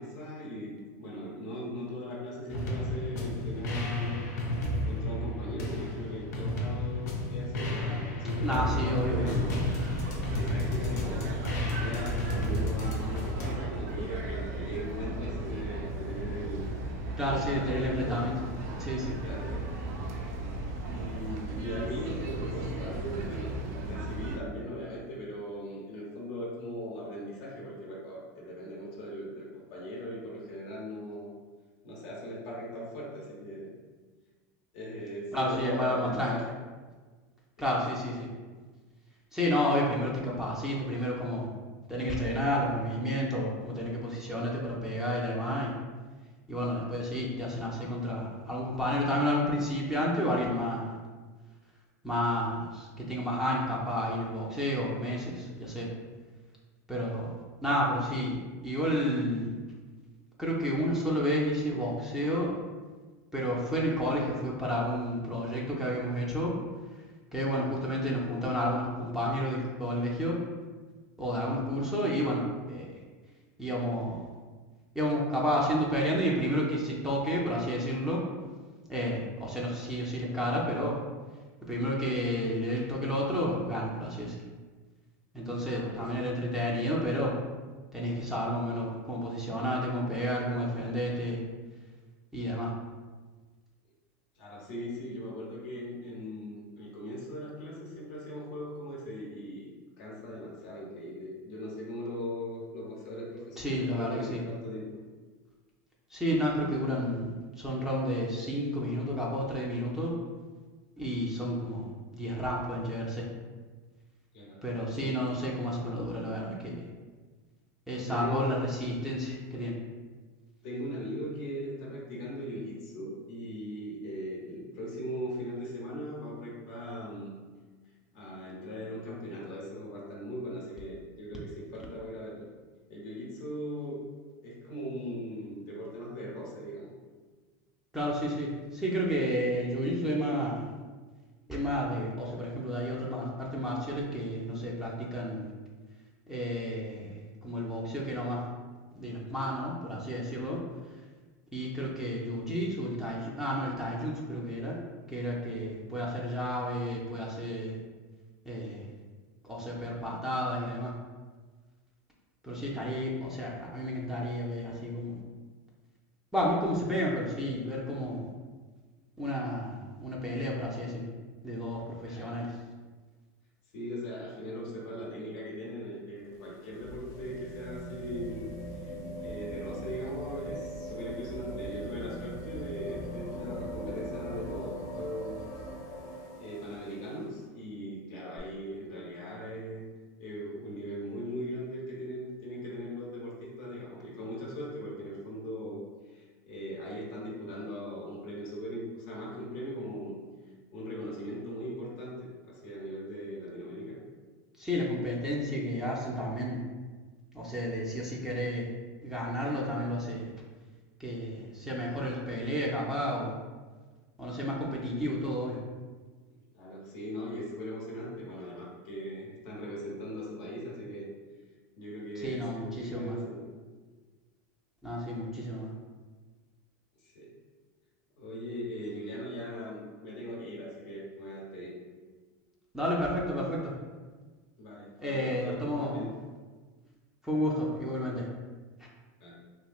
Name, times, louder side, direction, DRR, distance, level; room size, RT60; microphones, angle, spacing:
voice 1, 0.0-4.3 4.8-9.5 10.3-18.2 19.2-19.5 20.9-31.3 31.8-33.7 34.7-36.4 37.6-37.8 38.1-38.3 85.6-86.1 94.4-99.7 100.0-104.9 114.3-114.6 115.0-115.1 118.0-118.5 120.6-127.3 128.1-132.5 132.9-134.0 134.4-136.9 172.1-172.3 173.7-178.5 178.7-185.5 186.4-189.9 190.2-195.8 196.1-200.2 200.7-204.0 216.5-221.0 221.8-223.4 227.1-227.3 228.2-231.7 234.6-236.1 239.2-239.3, equal, 60° left, -4 dB, 0.9 m, -39 dB
sound 1, 2.5-13.5, left 1 dB, 85° left, 0.6 m, -32 dB
voice 2, 8.4-9.3 17.2-18.3 18.8-19.1 35.3-36.4 37.6-38.3 39.3-41.5 41.9-45.7 46.5-50.9 52.0-55.9 56.9-57.3 57.6-58.4 58.6-59.5 60.4-62.5 63.3-66.5 67.3-70.4 71.2-72.4 72.7-72.9 73.6-74.2 74.9-78.2 78.9-80.9 81.7-84.4 85.3-87.3 87.9-91.4 92.3-92.7 103.6-104.4 106.1-110.1 111.0-111.9 112.1-113.3 114.6-116.8 117.9-119.7 137.9-140.6 141.5-145.5 146.3-147.1 147.4-148.4 148.9-150.6 151.5-154.8 155.1-157.8 158.5-158.8 159.4-160.9 162.4-165.2 166.3-168.3 169.2-171.0 171.4-172.5 204.6-206.6 207.3-208.7 209.0-210.3 211.0-213.3 214.2-215.6 222.2-223.2 224.8-225.7 232.7-233.7 235.0-236.0 237.2-238.3, equal, 5° right, -5 dB, 0.5 m, -31 dB
sound 2, 8.7-24.4, right 2 dB, 65° right, 0.5 m, -35 dB
sound 3, 176.2-187.2 188.4-188.5, right 1 dB, 40° left, 0.6 m, -40 dB
3.0 x 2.6 x 2.3 m, 1.4 s
supercardioid pair, 115°, 9 cm